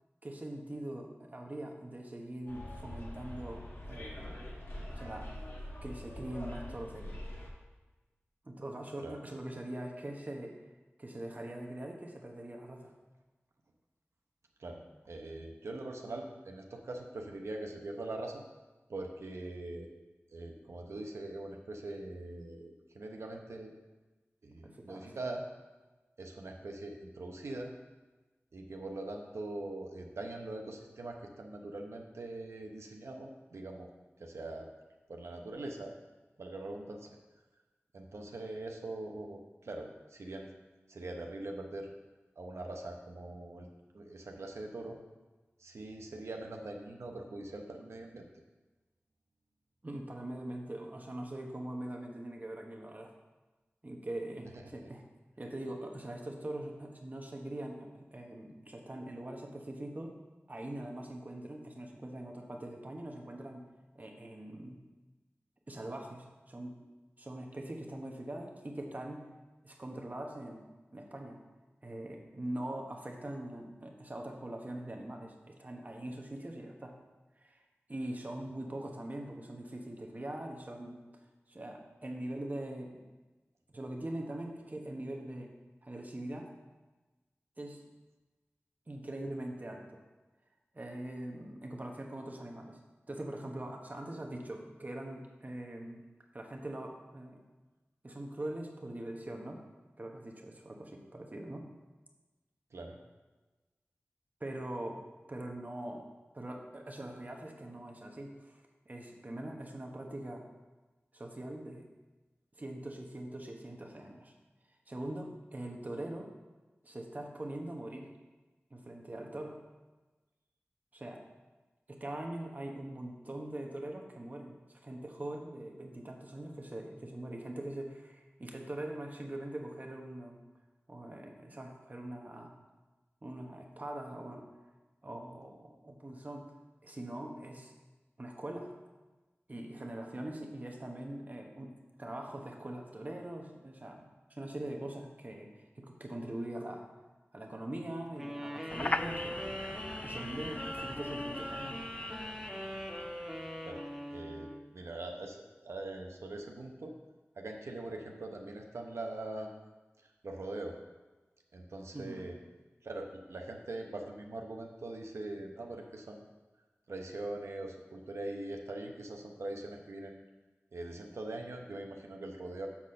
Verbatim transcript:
¿qué sentido habría de seguir fomentando eh, o sea, que se críen más toros? En todo caso, lo que sería es que se, que se dejaría de criar y que se perdería la raza. Claro, eh, yo en lo personal, en estos casos preferiría que se pierda la raza porque, eh, como tú dices, es una especie genéticamente eh, modificada, es una especie introducida y que por lo tanto eh, dañan los ecosistemas que están naturalmente diseñados, digamos, ya sea por la naturaleza, valga la redundancia. Entonces eso, claro, si bien sería terrible perder a una raza como el, esa clase de toro, sí sería menos dañino o perjudicial para el medio ambiente. Para el medio ambiente, o sea, no sé cómo el medio ambiente tiene que ver aquí, la verdad. En que, ya te digo, o sea, estos toros no se crían, eh, o sea, están en lugares específicos, ahí nada más se encuentran, que si no se encuentran en otras partes de España, no se encuentran eh, en salvajes, son Son especies que están modificadas y que están controladas en, en España. Eh, no afectan a otras poblaciones de animales. Están ahí en esos sitios y ya está. Y son muy pocos también, porque son difíciles de criar y son... O sea, el nivel de... O sea, lo que tienen también es que el nivel de agresividad es increíblemente alto eh, en comparación con otros animales. Entonces, por ejemplo, o sea, antes has dicho que eran... Eh, que la gente lo, eh, que son crueles por diversión, ¿no? Creo que has dicho eso, algo así parecido, ¿no? Claro. Pero, pero no, pero eso, la realidad es que no es así. Es, primero, es una práctica social de cientos y cientos y cientos de años. Segundo, el torero se está exponiendo a morir enfrente al toro. O sea, cada año hay un montón de toreros que mueren. Es gente joven de veintitantos años que se, que se muere. Y gente que se. Y ser torero no es simplemente coger una, o, eh, ¿sabes? Coger una, una espada o, o, o punzón, sino es una escuela. Y, y generaciones, y es también eh, un trabajo de escuelas de toreros. O sea, es una serie de cosas que, que, que contribuyen a la, a la economía y a las familias. Y son de, de, de, de, de, sobre ese punto, acá en Chile, por ejemplo, también están la, los rodeos. Entonces, uh-huh. claro, la gente bajo el mismo argumento dice, no, pero es que son tradiciones o subculturas y está bien que esas son tradiciones que vienen eh, de cientos de años. Yo me imagino que el rodeo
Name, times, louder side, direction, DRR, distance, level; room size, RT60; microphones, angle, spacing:
voice 1, 0.2-4.5 4.9-5.3 5.8-7.3 8.4-10.5 11.0-12.9 24.6-25.1 49.8-53.1 53.8-55.0 55.4-60.2 60.5-63.6 63.9-64.8 65.7-66.8 67.2-69.3 69.6-70.6 70.9-71.4 71.8-76.9 77.4-77.6 77.9-81.0 81.5-83.0 83.7-85.5 85.8-86.5 87.6-87.8 88.9-90.0 90.7-92.8 93.1-96.0 96.3-97.4 98.0-99.6 100.0-101.7 104.4-105.0 105.3-106.0 106.3-110.4 111.1-111.9 112.5-114.3 114.9-116.3 116.8-118.1 118.7-119.6 120.9-121.2 121.9-130.4 130.9-132.5 133.2-134.4 135.0-136.5 136.8-137.7 138.2-138.7 139.5-141.7 142.0-146.8 147.3-149.5 150.0-151.8 161.9-162.3, right 1 dB, 40° right, 1 dB, 1.1 m, -42 dB
Bus, 2.5-7.5, left 1 dB, 60° left, 1.7 m, -44 dB
voice 2, 14.6-18.4 18.9-19.9 20.3-23.7 24.4-25.4 26.2-27.7 28.5-33.9 34.2-34.7 35.1-35.9 36.4-37.1 37.9-40.5 40.9-41.9 42.4-43.7 43.9-45.0 45.6-48.3 54.5-54.6 102.7-103.0 153.6-153.8 154.1-156.9 157.4-159.5 160.0-160.7 161.5-162.4 162.8-166.2 166.9-170.2 170.7-172.7, right 2 dB, 90° right, 2 dB, 0.8 m, -42 dB
sound 1, 148.2-154.7, equal, 5° right, 1.0 m, -42 dB
sound 2, 148.7-154.0, left 2 dB, 30° left, 0.4 m, -40 dB
7.2 x 4.2 x 6.4 m, 1.2 s
wide cardioid pair, 65°, 5 cm